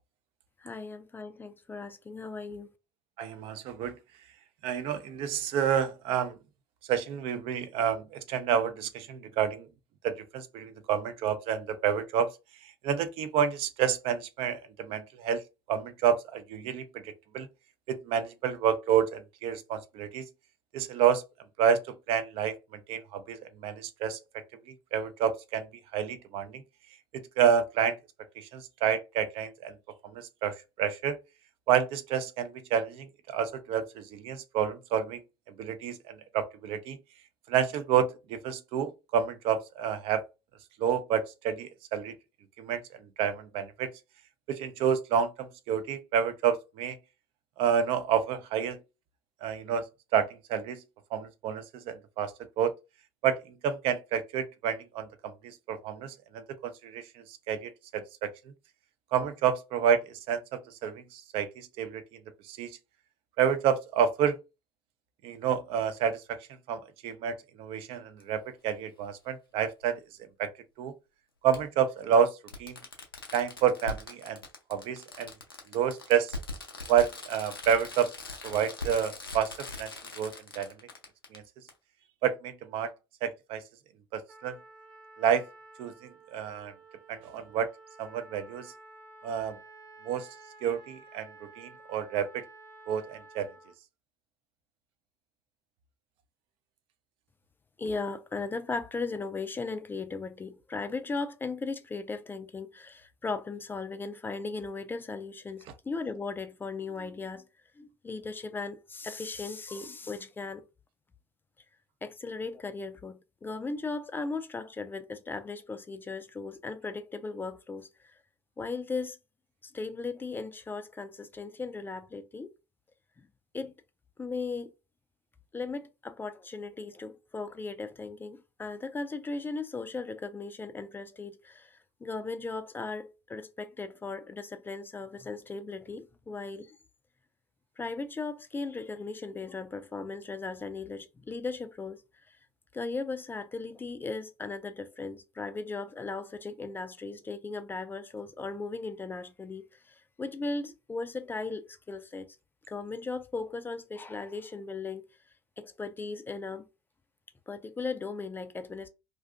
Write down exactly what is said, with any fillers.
Hi, I'm fine. Thanks for asking. How are you? I am also good. Uh, you know, in this uh, um, session, we will um, extend our discussion regarding the difference between the government jobs and the private jobs. Another key point is stress management and the mental health. Government jobs are usually predictable with manageable workloads and clear responsibilities. This allows employees to plan life, maintain hobbies, and manage stress effectively. Private jobs can be highly demanding with uh, client expectations, tight deadlines, and performance pres- pressure. While this stress can be challenging, it also develops resilience, problem solving abilities, and adaptability. Financial growth differs too. Government jobs uh, have slow but steady salary increments and retirement benefits, which ensures long term security. Private jobs may uh, you know, offer higher uh, you know, starting salaries, performance bonuses, and the faster growth. But income can fluctuate depending on the company's performance. Another consideration is career satisfaction. Government jobs provide a sense of the serving society, stability, and the prestige. Private jobs offer, you know, uh, satisfaction from achievements, innovation, and rapid career advancement. Lifestyle is impacted too. Government jobs allows routine, time for family and hobbies, and low stress, while uh, private jobs provide the faster financial growth and dynamic experiences, but may demand sacrifices in personal life. Choosing uh, depend on what someone values uh, most: security and routine, or rapid growth and challenges. Yeah, another factor is innovation and creativity. Private jobs encourage creative thinking, problem solving, and finding innovative solutions. You are rewarded for new ideas, leadership, and efficiency, which can accelerate career growth. Government jobs are more structured with established procedures, rules, and predictable workflows. While this stability ensures consistency and reliability, it may limit opportunities to for creative thinking. Another consideration is social recognition and prestige. Government jobs are respected for discipline, service, and stability, while private jobs gain recognition based on performance, results, and leadersh- leadership roles. Career versatility is another difference. Private jobs allow switching industries, taking up diverse roles, or moving internationally, which builds versatile skill sets. Government jobs focus on specialization, building expertise in a particular domain like administration.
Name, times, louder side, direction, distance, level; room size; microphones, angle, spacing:
voice 1, 0.6-2.7 97.8-107.4 107.8-110.6 112.0-117.9 118.6-119.2 119.6-122.5 123.5-123.7 124.2-124.7 125.5-136.8 137.8-142.0 142.7-152.3 152.7-155.0 155.6-156.6 157.5-158.9, left 3 dB, 15° left, 0.3 m, -37 dB
voice 2, 3.2-4.0 4.6-6.3 6.9-9.7 10.0-12.3 12.8-15.4 15.7-17.5 17.9-20.2 20.7-21.2 21.6-24.4 24.9-26.6 27.1-28.0 28.4-29.7 30.0-31.2 31.7-35.2 35.6-37.0 37.5-40.2 40.8-42.1 42.6-42.8 43.2-43.9 44.5-47.0 47.6-48.8 49.4-49.8 50.1-50.8 51.1-52.7 53.2-53.4 53.6-58.3 59.1-62.7 63.4-64.4 65.2-66.4 66.7-70.0 70.4-70.5 70.8-70.9 71.4-72.8 73.3-74.4 74.7-75.3 75.7-76.4 76.9-78.1 78.4-79.5 79.8-80.7 81.3-81.4 82.2-82.9 83.2-83.6 84.1-84.6 85.2-85.5 85.8-86.7 87.1-87.7 88.0-88.7 89.2-89.6 90.0-90.3 90.6-92.4 92.9-93.5, right 8 dB, 50° right, 0.4 m, -29 dB
Fireworks, 68.2-68.3 69.8-69.9 71.5-71.6 72.1-72.2 72.5-81.4 81.7-81.8, left 3 dB, 90° left, 0.5 m, -41 dB
Trumpet, 84.3-93.8, right 3 dB, 80° right, 1.0 m, -52 dB
2.5 x 2.3 x 2.2 m
figure-of-eight pair, 60°, 12 cm